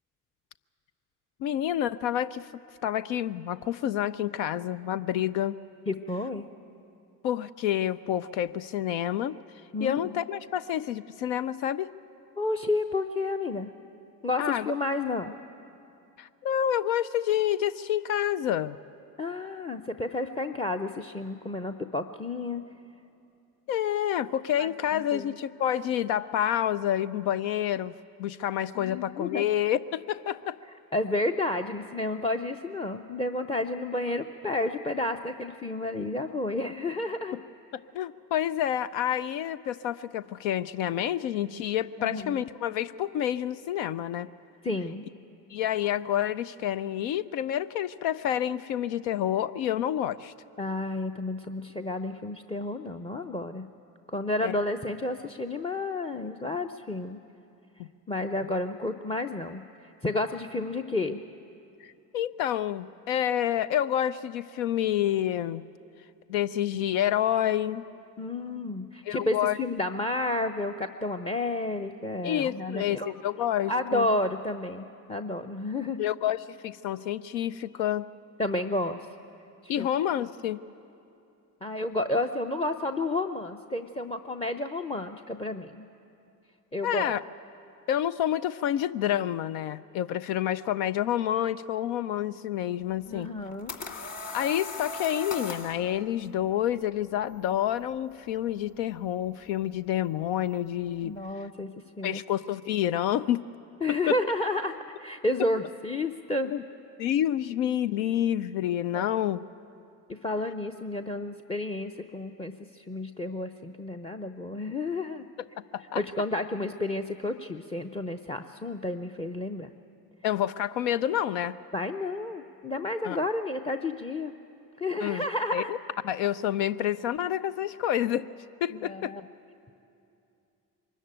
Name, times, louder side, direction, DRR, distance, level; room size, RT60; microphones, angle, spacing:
voice 1, 1.4-2.5 2.8-5.6 7.2-11.9 14.4-14.7 16.2-18.8 23.7-27.9 28.2-30.6 37.3-37.4 37.9-44.3 45.5-50.3 54.4-54.6 57.8-57.9 61.8-65.6 66.3-67.8 69.0-69.6 72.2-74.1 76.0-78.1 79.7-80.6 86.8-87.2 87.9-93.3 94.3-101.5 102.0-103.4 103.9-104.2 106.5-106.6 107.0-109.5 115.7-116.0 120.2-121.6 123.0-123.2 125.0-125.2 125.5-125.8 126.0-128.3 128.6-129.1, left 11 dB, 70° left, 14 dB, 0.5 m, -28 dB
voice 2, 5.9-6.4 9.7-10.2 12.4-13.7 14.2-15.4 19.2-22.6 24.6-25.3 28.7-29.4 30.9-37.4 42.0-42.5 44.6-45.0 50.6-53.6 54.1-57.2 58.1-59.6 60.0-61.2 68.2-73.1 73.7-76.0 78.4-79.0 79.6-79.9 81.6-85.9 86.7-87.1 93.1-93.7 101.0-101.7 102.0-102.2 103.8-104.7 105.0-106.5 108.9-109.1 110.1-115.2 115.9-119.7 121.7-124.3 124.8-125.7 128.7-129.2, left 2 dB, 10° left, 9 dB, 0.5 m, -31 dB
sound 1, 93.3-95.8, left 3 dB, 35° left, 2.5 m, -37 dB
23.5 x 13.5 x 9.0 m, 2.7 s
hypercardioid pair, 55°, 48 cm